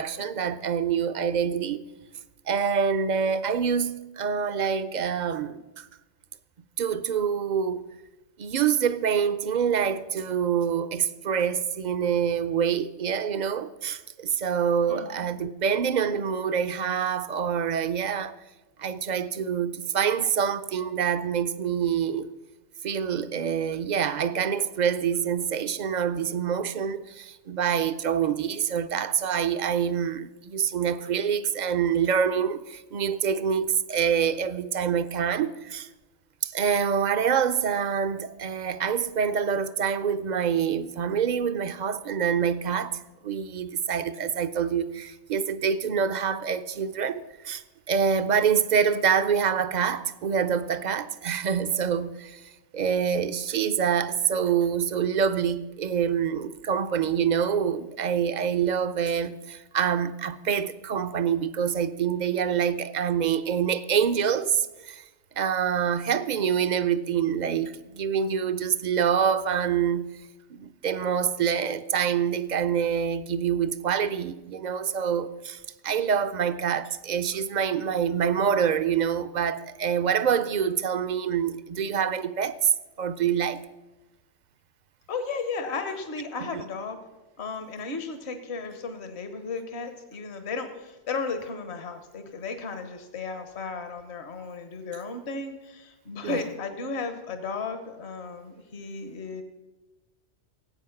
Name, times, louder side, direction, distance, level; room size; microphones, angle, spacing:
voice 1, 0.0-1.8 2.5-5.9 6.8-7.8 8.4-18.4 18.8-22.3 22.8-35.9 36.4-65.0 65.4-70.1 70.5-82.7 83.0-83.6 86.4-86.6 96.2-96.4, right 7 dB, 50° right, 0.6 m, -26 dB
voice 2, 14.9-15.3 85.1-87.0 87.4-99.4, left 4 dB, 65° left, 1.4 m, -34 dB
17.0 x 8.3 x 5.8 m
omnidirectional pair, 1.2 m